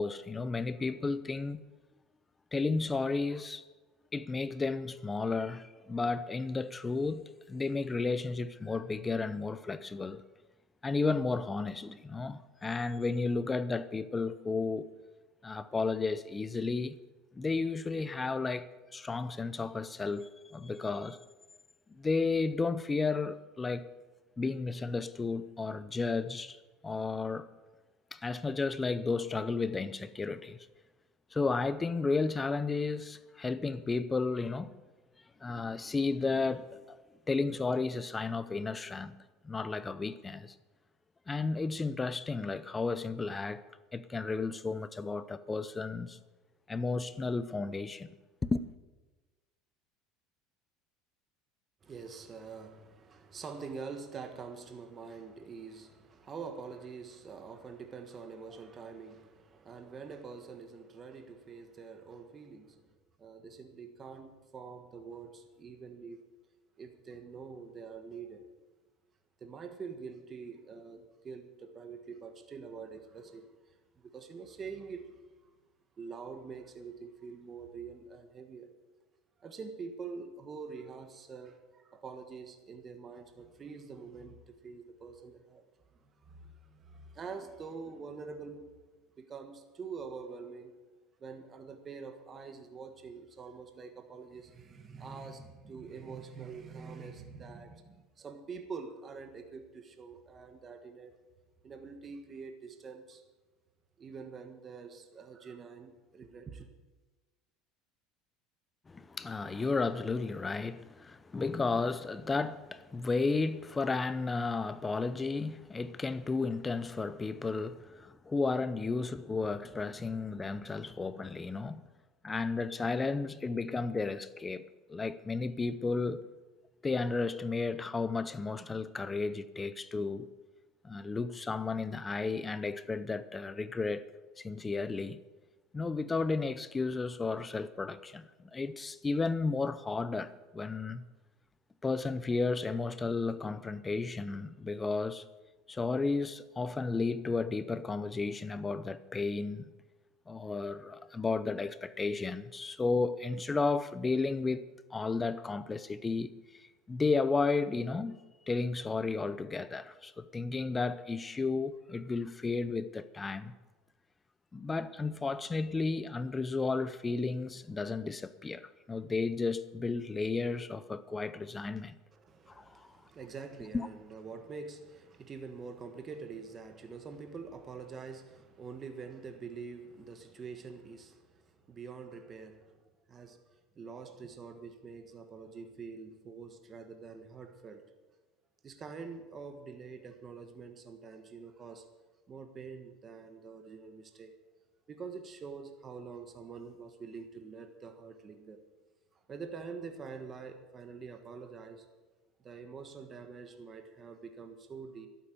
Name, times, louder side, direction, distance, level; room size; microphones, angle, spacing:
voice 1, 0.0-1.6 2.5-3.6 4.1-10.2 10.8-14.9 15.4-17.0 17.4-21.2 21.9-23.9 24.4-26.6 26.8-27.5 28.1-30.6 31.3-34.7 35.4-37.0 37.3-39.2 39.4-40.5 41.3-43.6 43.9-46.2 46.7-48.1 48.4-48.6 108.9-121.9 122.2-126.2 126.8-130.3 130.8-134.1 134.4-135.2 135.7-141.0 141.8-145.2 145.7-149.7 150.3-156.3 156.6-158.2 158.5-163.5 164.5-172.0 172.5-172.9 173.7-173.9, left 4 dB, 20° left, 0.7 m, -33 dB
voice 2, 51.8-66.2 66.8-68.5 69.4-75.5 76.0-78.7 79.4-85.6 85.9-88.7 89.2-90.8 91.2-101.1 101.6-103.2 104.0-106.7 172.1-182.8 183.1-187.8 188.6-191.9 192.3-194.3 194.9-198.6 199.3-201.9 202.4-205.1, right 5 dB, 30° right, 1.5 m, -46 dB
12.0 x 8.7 x 8.7 m
supercardioid pair, 115°, 0 cm